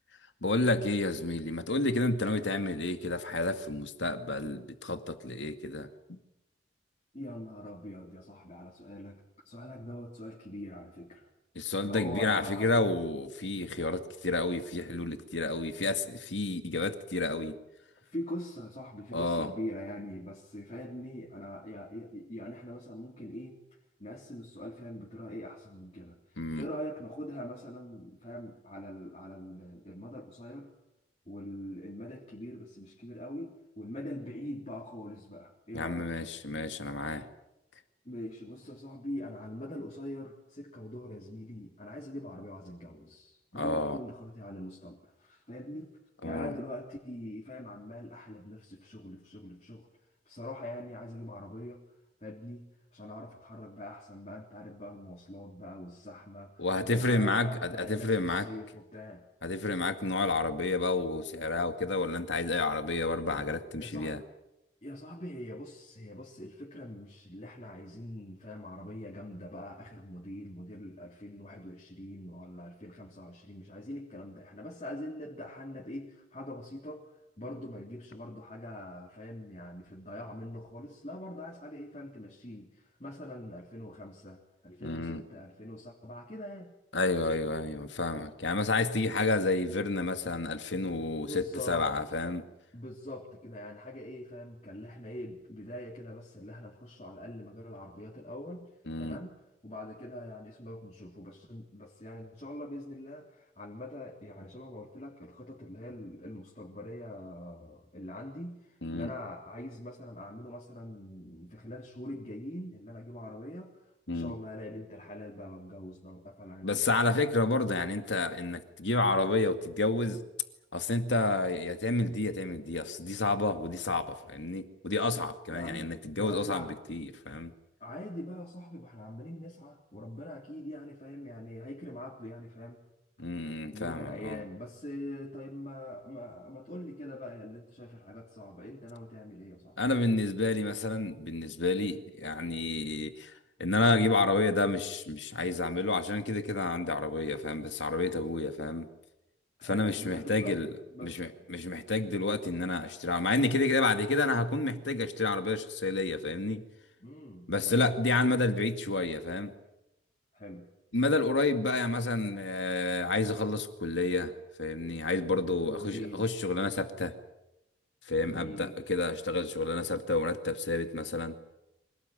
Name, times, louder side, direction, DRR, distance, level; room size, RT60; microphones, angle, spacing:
voice 1, 0.4-6.2 11.6-17.5 19.1-19.5 26.4-26.7 35.7-37.3 43.6-44.0 46.2-46.5 56.6-58.5 59.4-64.2 84.8-85.2 86.9-92.4 98.9-99.2 108.8-109.1 114.1-114.4 116.6-120.2 120.7-127.5 133.2-134.4 139.8-143.3 143.6-148.9 149.6-150.7 151.0-156.6 157.5-159.5 160.9-164.3 164.6-167.1 168.1-171.3, left 2 dB, 80° left, 8 dB, 2.3 m, -30 dB
voice 2, 7.1-11.3 11.8-12.8 18.0-23.6 24.0-30.7 31.3-36.2 38.0-45.9 46.2-49.9 50.3-51.8 52.2-52.7 52.9-59.2 63.8-64.2 64.8-86.7 91.2-92.0 92.7-98.7 99.0-99.4 99.6-117.0 125.5-126.7 127.8-132.8 133.7-139.8 149.6-150.6 150.9-151.2 157.0-158.0 160.3-160.7 165.5-166.3 168.2-168.8, left 1 dB, 35° left, -2 dB, 3.6 m, -43 dB
26.0 x 18.5 x 9.3 m, 0.90 s
head